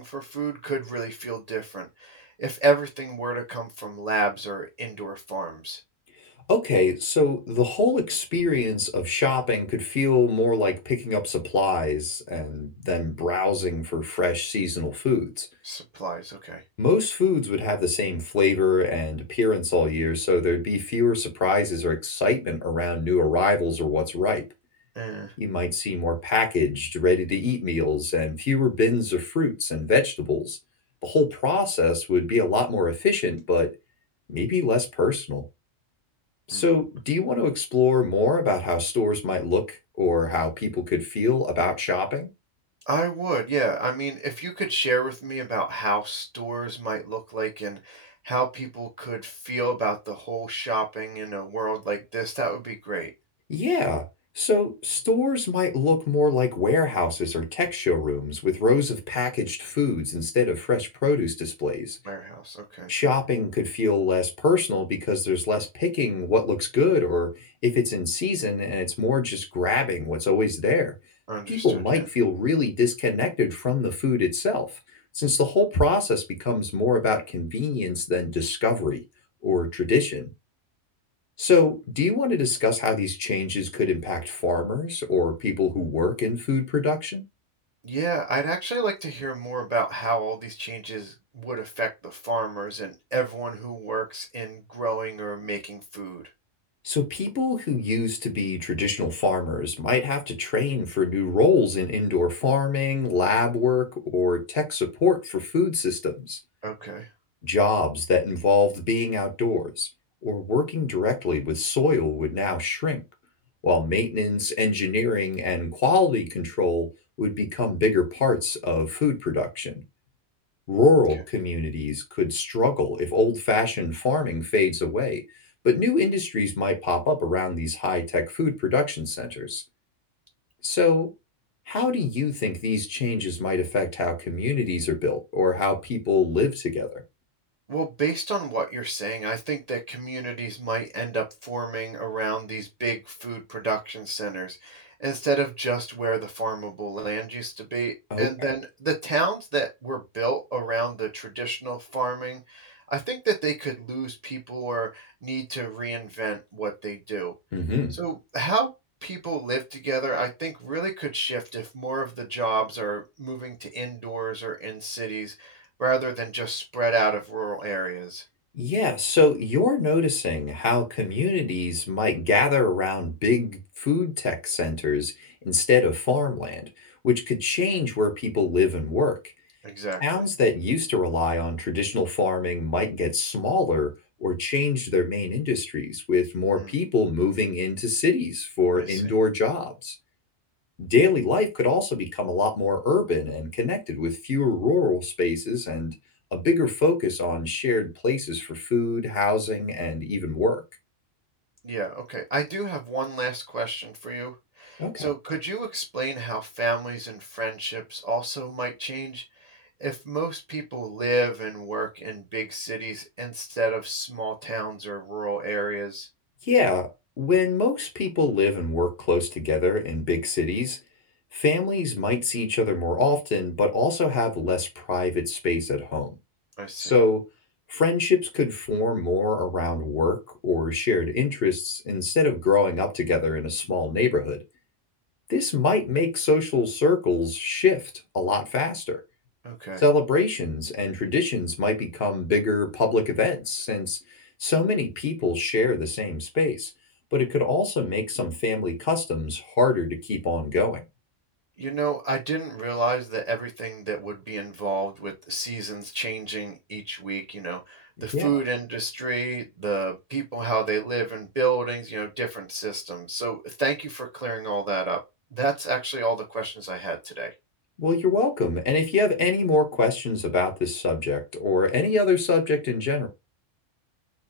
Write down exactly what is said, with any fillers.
for food could really feel different if everything were to come from labs or indoor farms. Okay, so the whole experience of shopping could feel more like picking up supplies and then browsing for fresh seasonal foods. Supplies, okay. Most foods would have the same flavor and appearance all year, so there'd be fewer surprises or excitement around new arrivals or what's ripe. Eh, You might see more packaged, ready to eat meals and fewer bins of fruits and vegetables. The whole process would be a lot more efficient, but maybe less personal. mm. So, do you want to explore more about how stores might look or how people could feel about shopping? I would, yeah. I mean, if you could share with me about how stores might look like and how people could feel about the whole shopping in a world like this, that would be great. Yeah. So, stores might look more like warehouses or tech showrooms with rows of packaged foods instead of fresh produce displays. Warehouse, okay. Shopping could feel less personal because there's less picking what looks good or if it's in season and it's more just grabbing what's always there. People Understood, might yeah. feel really disconnected from the food itself, since the whole process becomes more about convenience than discovery or tradition. So, do you want to discuss how these changes could impact farmers or people who work in food production? Yeah, I'd actually like to hear more about how all these changes would affect the farmers and everyone who works in growing or making food. So, people who used to be traditional farmers might have to train for new roles in indoor farming, lab work, or tech support for food systems. Okay. Jobs that involved being outdoors or working directly with soil would now shrink, while maintenance, engineering, and quality control would become bigger parts of food production. Rural Okay. communities could struggle if old fashioned farming fades away, but new industries might pop up around these high tech food production centers. So, how do you think these changes might affect how communities are built or how people live together? Well, based on what you're saying, I think that communities might end up forming around these big food production centers instead of just where the farmable land used to be. And Okay. then the towns that were built around the traditional farming, I think that they could lose people or need to reinvent what they do. Hmm. So, how people live together, I think, really could shift if more of the jobs are moving to indoors or in cities rather than just spread out of rural areas. Yeah, so you're noticing how communities might gather around big food tech centers instead of farmland, which could change where people live and work. Exactly. Towns that used to rely on traditional farming might get smaller or change their main industries, with more Mm, people moving into cities for I see. indoor jobs. Daily life could also become a lot more urban and connected with fewer rural spaces and a bigger focus on shared places for food, housing, and even work. Yeah, okay. I do have one last question for you. Okay. So, could you explain how families and friendships also might change if most people live and work in big cities instead of small towns or rural areas? Yeah, when most people live and work close together in big cities, families might see each other more often, but also have less private space at home. I see. So, friendships could form more around work or shared interests instead of growing up together in a small neighborhood. This might make social circles shift a lot faster. Okay. Celebrations and traditions might become bigger public events since so many people share the same space, but it could also make some family customs harder to keep on going. You know, I didn't realize that everything that would be involved with the seasons changing each week, you know, the Yeah. food industry, the people, how they live in buildings, you know, different systems. So thank you for clearing all that up. That's actually all the questions I had today. Well, you're welcome. And if you have any more questions about this subject or any other subject in general,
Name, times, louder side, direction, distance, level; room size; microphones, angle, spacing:
voice 1, 0.0-5.8 15.6-16.6 25.0-25.3 36.5-36.6 42.9-53.1 62.0-62.9 71.3-72.0 87.8-96.2 106.6-107.1 137.7-157.3 158.0-158.7 159.0-168.2 179.6-180.2 186.5-186.7 188.7-189.1 201.6-216.1 226.6-226.9 239.4-239.8 251.6-265.0 265.3-267.3, right 3 dB, 45° right, 0.5 m, -29 dB
voice 2, 6.5-15.5 16.8-24.4 25.4-30.6 31.0-33.7 34.3-35.4 36.5-42.3 53.5-54.1 54.4-62.0 62.9-70.9 71.5-74.7 75.1-79.0 79.4-80.3 81.4-87.2 96.8-106.4 107.4-109.9 110.2-113.0 113.6-116.9 117.2-119.7 120.7-125.2 125.6-129.6 130.6-131.1 131.7-137.0 148.1-148.5 157.5-158.0 168.5-179.2 180.0-183.9 184.2-190.0 190.8-195.9 196.3-200.6 204.8-205.1 216.4-216.9 217.2-220.8 221.3-226.1 226.8-227.2 227.7-234.4 235.3-239.0 239.8-244.0 244.4-246.7 247.1-250.8 258.1-258.3 267.8-273.1, left 4 dB, 55° left, 1.0 m, -24 dB
4.3 x 2.8 x 2.6 m
omnidirectional pair, 1.3 m